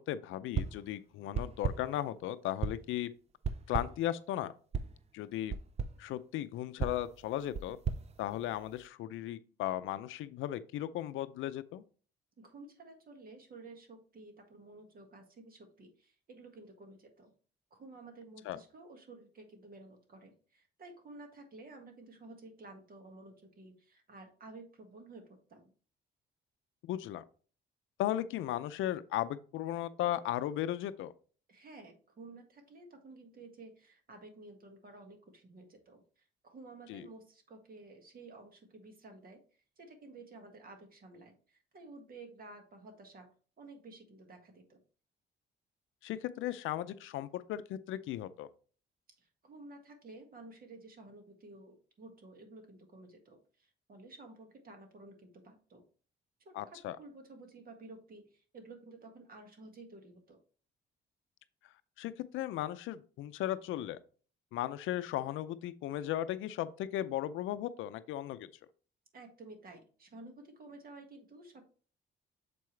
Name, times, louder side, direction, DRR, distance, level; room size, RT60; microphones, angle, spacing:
voice 1, 0.1-3.1 3.7-4.5 5.1-5.5 6.0-7.8 8.2-11.8 18.5-18.6 26.8-27.2 28.0-31.1 36.9-37.0 46.0-48.5 56.5-57.0 62.0-64.0 64.5-68.5, left 13 dB, 85° left, 14 dB, 0.5 m, -36 dB
Guitar Kick, 0.5-0.9 1.3-2.0 2.6-3.0 3.4-4.1 4.7-5.0 5.5-6.0 6.8-8.9, right 6 dB, 30° right, 0.5 m, -37 dB
voice 2, 12.4-17.3 17.7-25.2 25.5-25.7 31.5-39.4 39.8-43.3 43.6-44.8 49.2-55.8 56.5-60.4 69.1-71.6, right 2 dB, 50° right, 4 dB, 1.7 m, -53 dB
6.8 x 4.6 x 3.2 m, 0.40 s
cardioid pair, 90°, 20 cm